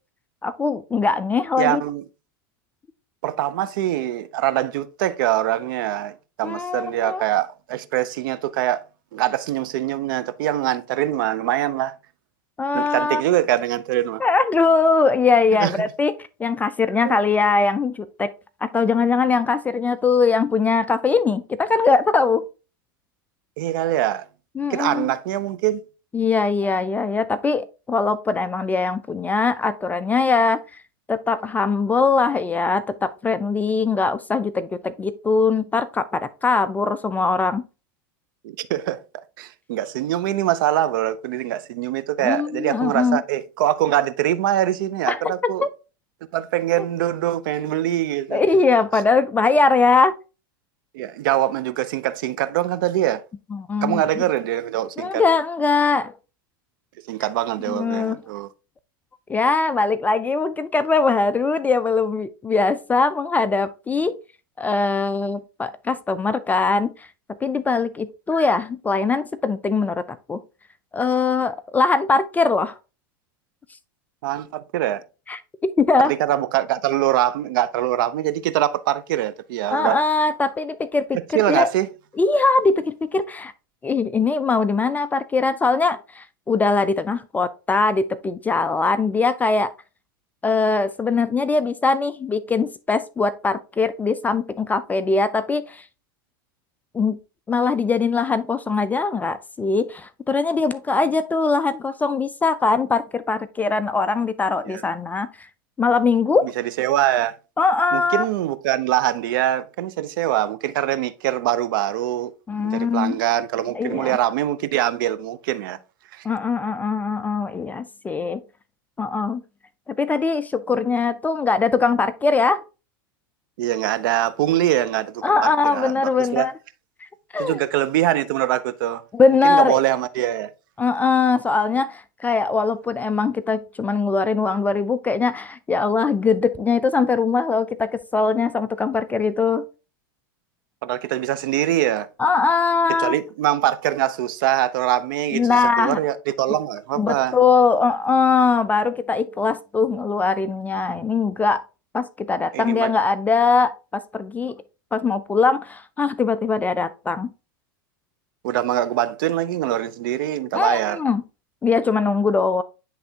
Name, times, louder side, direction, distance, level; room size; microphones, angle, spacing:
voice 1, 0.4-1.8 6.4-7.2 12.6-13.2 14.2-16.1 16.4-18.3 18.6-22.4 24.6-25.1 26.1-30.6 31.1-37.6 42.2-43.2 45.1-45.3 45.6-45.7 48.3-50.1 53.5-54.2 55.0-56.1 57.7-58.2 59.3-64.2 64.6-67.1 67.4-70.4 70.9-72.8 75.3-76.1 79.7-81.7 82.2-83.5 83.8-89.7 90.4-95.8 96.9-97.2 97.5-105.5 105.8-106.4 107.6-108.3 112.5-113.2 113.7-114.2 116.2-118.4 119.0-119.4 119.9-122.6 125.2-126.5 127.0-127.1 127.3-127.6 129.1-129.8 130.8-139.6 142.2-143.2 145.3-146.0 147.0-151.6 151.9-154.6 154.9-157.3 160.5-161.2 161.6-162.6, left 4 dB, 15° left, 0.4 m, -21 dB
voice 2, 1.6-2.0 3.2-8.8 9.1-11.9 12.7-14.2 15.6-15.8 17.0-17.2 23.6-24.3 24.7-25.8 38.4-39.0 39.4-45.7 46.3-48.4 50.9-53.2 53.8-55.2 57.1-58.5 74.2-75.0 76.0-80.0 81.1-81.9 104.6-104.8 106.6-107.3 107.9-112.3 112.6-115.8 116.1-116.3 123.6-125.9 126.3-126.5 127.4-129.0 129.4-130.5 140.8-142.1 143.0-147.3 152.5-152.9 158.4-161.0, right 13 dB, 70° right, 0.6 m, -23 dB
10.0 x 3.4 x 2.8 m
hypercardioid pair, 115°, 12 cm